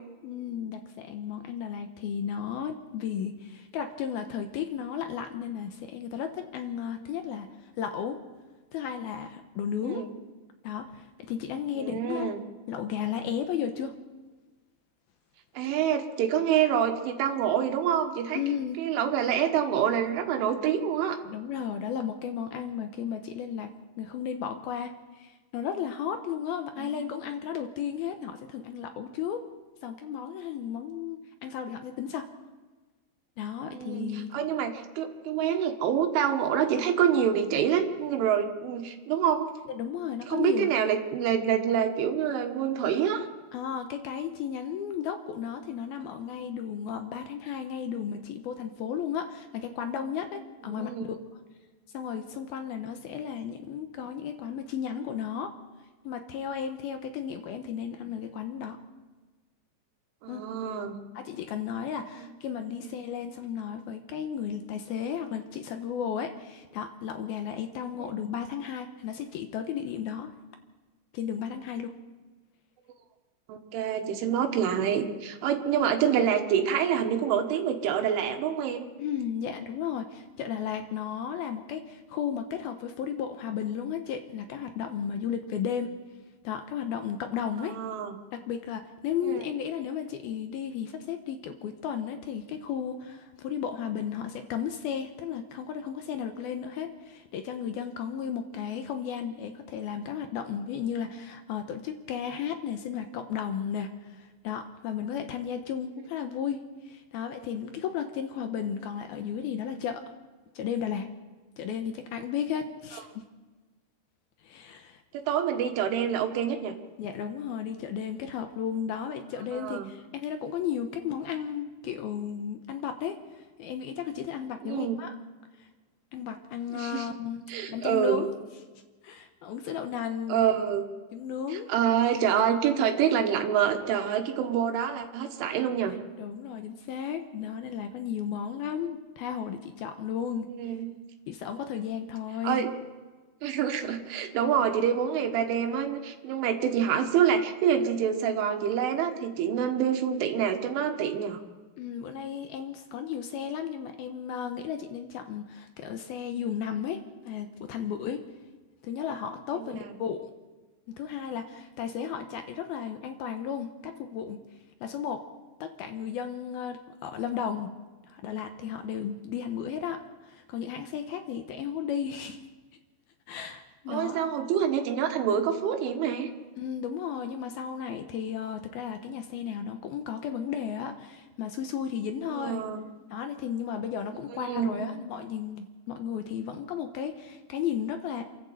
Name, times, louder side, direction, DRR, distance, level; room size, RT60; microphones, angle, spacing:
voice 1, 0.2-7.5 7.8-8.2 8.7-10.0 10.6-12.3 12.7-13.9 18.3-18.8 21.2-23.7 24.0-29.4 29.8-32.3 33.4-34.3 39.7-40.7 43.5-51.2 51.9-55.5 56.0-58.8 60.3-60.4 61.1-70.3 71.1-71.9 79.0-86.0 86.4-87.8 88.3-110.0 110.6-111.1 111.6-113.1 114.4-115.0 117.0-125.2 126.1-128.4 129.0-130.5 131.1-131.7 136.2-140.5 141.3-142.7 151.8-158.2 158.8-160.3 160.9-164.4 164.8-165.2 165.6-167.7 168.1-172.4 173.3-174.3 176.6-182.6 183.1-188.2, left 8 dB, 75° left, 7 dB, 2.4 m, -34 dB
voice 2, 11.8-12.4 15.6-18.4 18.8-21.2 26.8-27.1 33.7-39.5 40.3-43.3 50.7-51.1 60.2-61.0 68.0-68.2 73.5-78.9 87.6-88.2 89.2-89.4 115.1-116.8 119.5-119.9 124.6-125.0 126.7-127.2 127.5-128.2 130.3-130.9 131.5-136.0 140.5-141.0 142.4-142.7 143.4-151.4 159.6-159.8 173.9-176.3 182.3-182.8 184.3-184.9, right 8 dB, 90° right, 4 dB, 3.9 m, -27 dB
27.5 x 12.0 x 7.9 m, 1.3 s
omnidirectional pair, 5.4 m